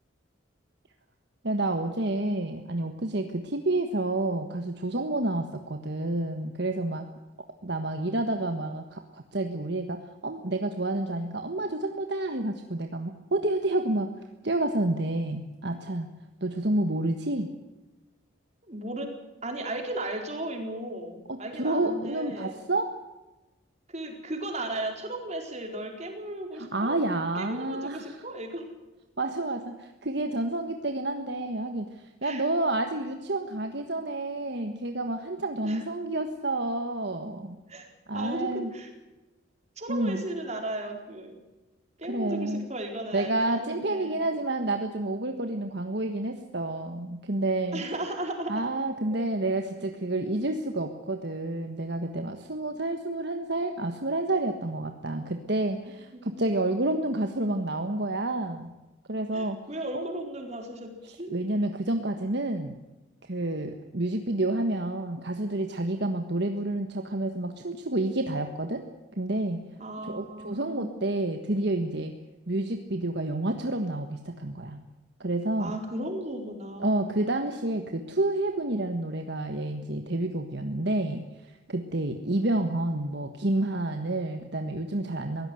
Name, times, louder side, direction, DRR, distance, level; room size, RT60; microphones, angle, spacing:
voice 1, 1.4-7.1 7.6-14.1 14.4-16.1 16.4-17.5 21.3-22.9 26.5-28.2 29.2-37.6 38.1-38.7 39.9-40.2 42.1-42.7 43.1-47.8 48.5-58.7 59.1-59.6 59.9-60.2 61.0-62.7 63.2-68.8 69.2-69.6 70.0-72.1 72.5-74.8 75.2-75.8 76.8-85.5, right 2 dB, 55° right, 6 dB, 1.5 m, -29 dB
voice 2, 18.6-19.1 19.4-22.6 23.9-27.0 27.4-28.7 32.2-32.4 35.6-35.8 37.7-38.9 39.8-41.4 42.0-44.3 47.7-48.5 56.1-56.4 59.3-60.9 61.2-61.3 69.8-71.0 75.6-77.2, right 1 dB, 35° right, 3 dB, 4.3 m, -36 dB
22.5 x 17.0 x 7.9 m, 1.1 s
head